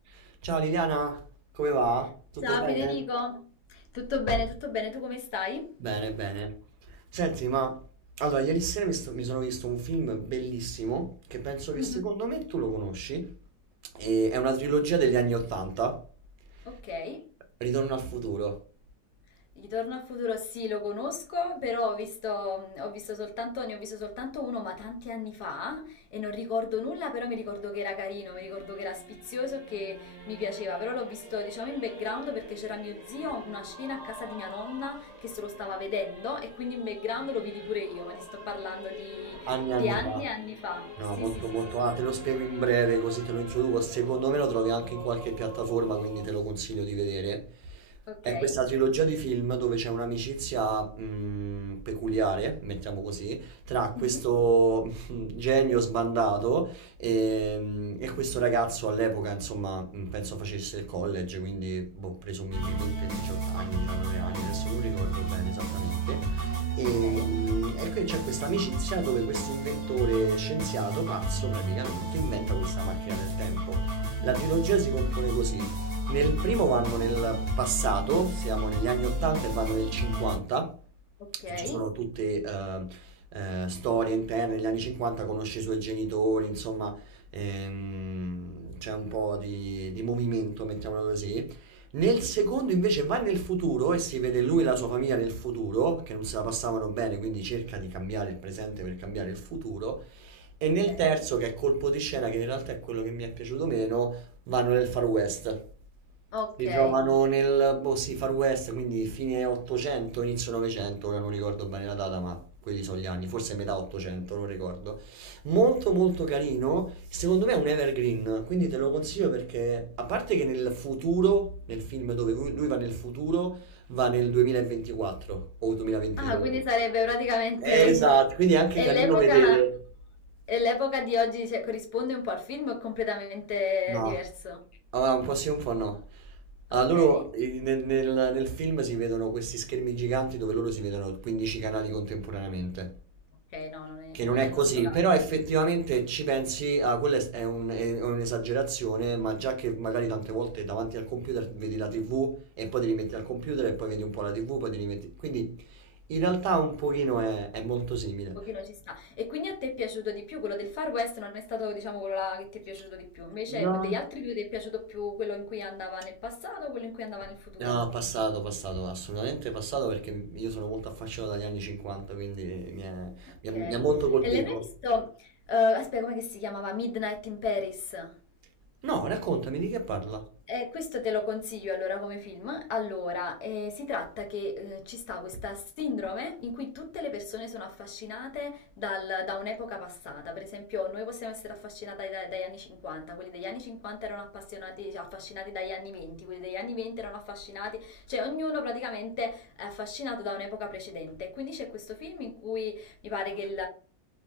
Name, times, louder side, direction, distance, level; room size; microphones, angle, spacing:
voice 1, 0.1-1.2 1.5-3.0 5.8-6.5 7.1-7.8 8.2-13.3 13.9-16.0 17.6-18.6 39.5-40.2 41.0-47.9 48.2-75.7 76.1-80.7 81.3-105.6 106.6-126.6 127.6-129.8 133.9-134.2 134.9-136.2 136.7-142.9 144.1-158.4 162.8-162.9 163.5-164.0 167.6-174.7 178.8-180.3, right 5 dB, 75° right, 1.1 m, -28 dB
voice 2, 2.4-3.4 3.7-5.7 11.8-12.0 16.6-17.2 19.6-40.9 41.2-41.6 48.1-48.5 54.0-54.2 67.0-67.3 81.4-81.8 92.2-92.3 100.8-101.1 106.3-106.9 126.2-128.1 128.8-129.6 130.5-134.6 136.7-137.2 143.5-145.0 158.3-167.8 173.3-173.8 174.2-178.1 180.5-203.7, left 4 dB, 75° left, 1.1 m, -33 dB
Singing / Musical instrument, 26.9-46.3, right 1 dB, 30° left, 0.9 m, -45 dB
sound 1, 62.5-80.4, right 2 dB, 60° right, 0.8 m, -31 dB
2.6 x 2.5 x 2.4 m
omnidirectional pair, 1.8 m